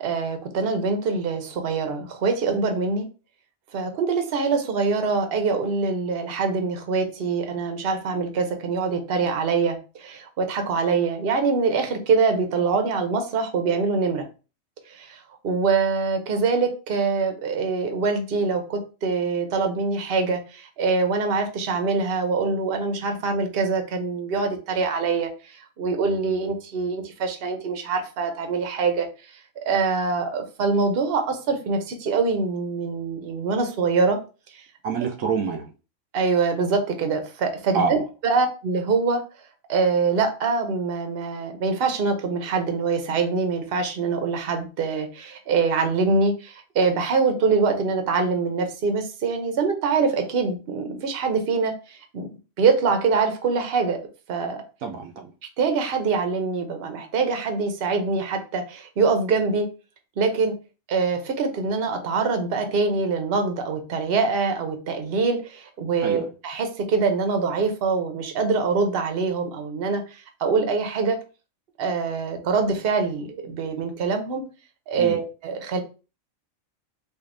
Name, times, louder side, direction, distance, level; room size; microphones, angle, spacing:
voice 1, 0.0-3.1 3.7-14.3 14.9-29.1 29.6-34.2 34.5-34.6 36.1-38.0 38.2-39.2 39.7-52.3 52.6-54.0 54.3-54.6 55.6-59.7 60.2-60.5 60.9-71.2 71.8-74.4 74.9-75.8, right 4 dB, 50° right, 0.9 m, -24 dB
voice 2, 34.8-35.7 37.7-38.0 54.8-55.3 66.0-66.3 75.0-75.2, right 6 dB, 75° right, 1.0 m, -26 dB
4.4 x 2.6 x 2.6 m
omnidirectional pair, 1.4 m